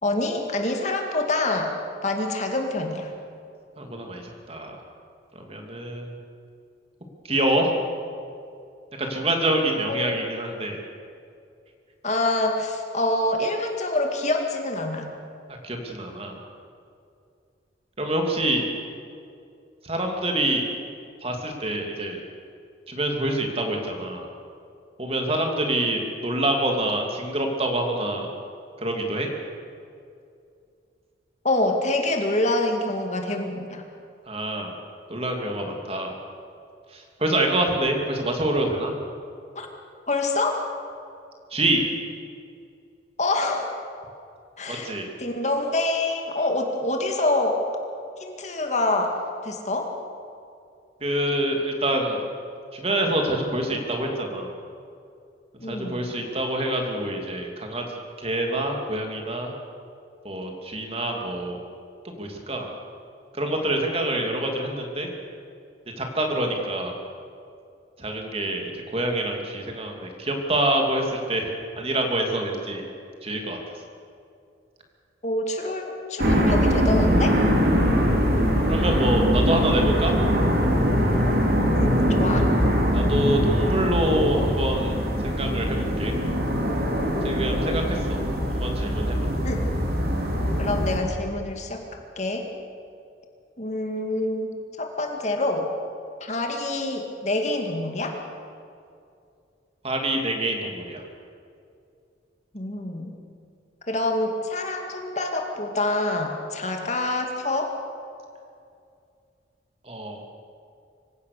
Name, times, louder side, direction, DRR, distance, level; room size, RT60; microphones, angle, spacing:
voice 1, 0.0-1.7 2.0-3.1 9.9-10.1 12.0-15.1 31.4-33.8 39.6-39.7 40.1-40.7 43.2-43.8 44.6-44.9 45.2-47.6 48.2-49.1 49.4-49.9 55.6-56.1 75.2-77.4 81.7-82.5 89.4-89.7 90.6-91.8 92.2-92.5 93.6-94.5 94.8-95.7 96.2-98.2 102.5-103.1 103.9-107.8, left 2 dB, 40° left, 3 dB, 2.2 m, -26 dB
voice 2, 3.8-4.2 4.5-4.8 5.3-6.1 7.2-7.7 9.0-10.8 15.6-16.3 18.0-18.7 19.8-20.6 21.2-22.2 22.9-24.2 25.0-28.3 28.8-29.3 34.3-34.7 35.1-36.2 36.9-38.9 41.5-41.8 44.7-45.0 51.0-52.2 52.7-54.5 55.7-57.8 58.2-59.5 60.2-61.6 62.0-62.7 63.3-65.1 66.0-66.9 68.0-71.5 71.8-72.8 73.2-73.6 78.6-80.2 82.9-85.0 85.2-86.1 87.2-88.2 88.5-89.3 99.8-101.0 109.8-110.3, right 1 dB, 30° right, 2 dB, 2.7 m, -26 dB
sound 1, 76.2-91.0, equal, 55° right, 3.0 m, -22 dB
25.0 x 16.5 x 6.8 m, 2.4 s
head